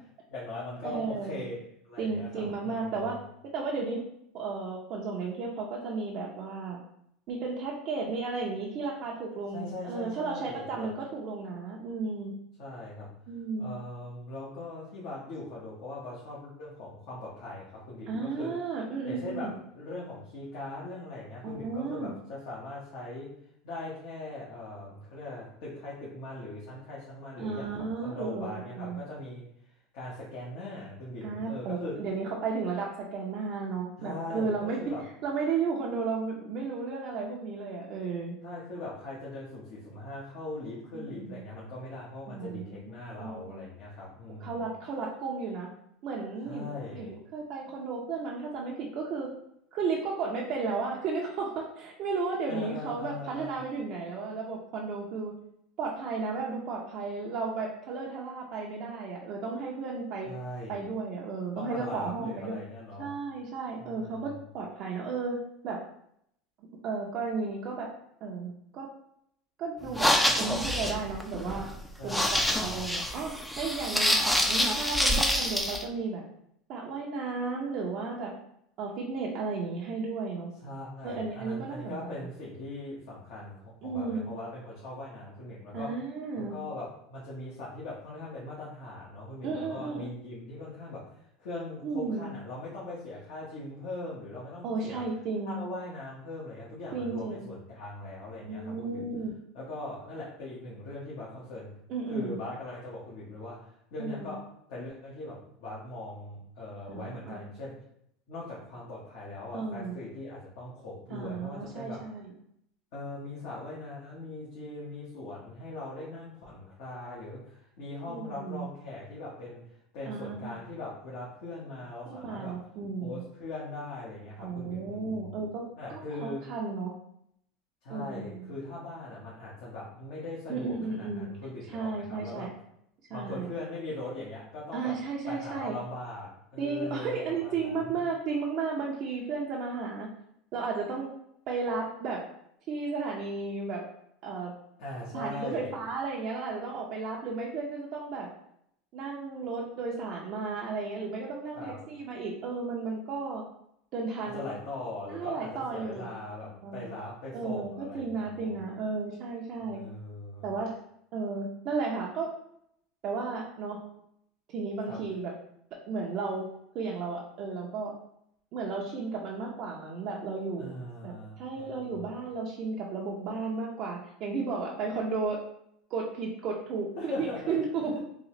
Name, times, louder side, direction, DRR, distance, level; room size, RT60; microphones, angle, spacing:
voice 1, 0.3-1.5 1.8-3.2 9.5-10.9 12.6-13.1 13.6-18.5 19.0-23.3 23.6-29.5 29.9-32.1 34.0-35.1 38.4-44.7 46.4-47.2 52.5-53.6 60.2-60.8 61.5-63.1 63.8-64.4 72.0-72.9 80.6-86.0 86.3-95.0 95.4-99.0 99.5-101.8 102.1-107.8 108.3-112.1 112.9-119.6 119.9-122.6 123.0-125.3 125.8-126.4 127.8-132.5 133.1-135.0 135.3-138.0 144.8-145.7 151.5-151.9 154.3-158.6 159.7-160.5 164.9-165.0 170.6-172.1 176.9-177.6, left 2 dB, 70° left, -7 dB, 1.1 m, -40 dB
voice 2, 0.8-1.5 2.0-3.2 3.5-4.0 4.3-6.8 7.3-12.3 13.3-13.7 18.1-19.6 21.4-22.1 27.4-29.0 31.2-34.8 35.0-38.4 40.9-41.4 42.3-42.8 43.1-43.6 44.4-45.7 46.0-49.3 49.7-55.4 55.8-60.3 60.7-62.6 63.0-65.8 66.8-67.9 68.2-68.9 69.6-70.1 70.4-71.7 72.0-76.2 76.7-78.3 78.8-80.5 81.0-82.2 83.8-84.4 85.7-86.6 89.4-90.1 91.8-92.3 94.6-95.6 96.9-97.5 98.4-99.3 101.9-102.4 104.0-104.3 106.9-107.4 109.5-110.0 111.1-112.3 118.1-118.7 120.1-120.6 122.1-123.2 124.4-125.6 125.9-126.9 127.9-128.5 130.5-131.3 131.7-132.5 133.1-133.5 134.7-135.8 136.6-140.1 140.5-141.1 141.5-142.2 142.7-143.8 144.2-144.5 145.1-148.3 148.9-153.4 153.9-154.5 155.1-156.2 156.6-156.9 157.3-159.8 160.4-160.8 161.1-162.3 163.0-163.8 164.5-165.3 165.9-167.9 168.5-170.7 171.0-175.4 175.9-178.0, right 4 dB, 55° right, -3 dB, 0.6 m, -34 dB
sound 1, 69.8-75.8, equal, 5° left, 0.4 m, -27 dB
3.7 x 2.4 x 3.0 m, 0.73 s
hypercardioid pair, 100°, 0 cm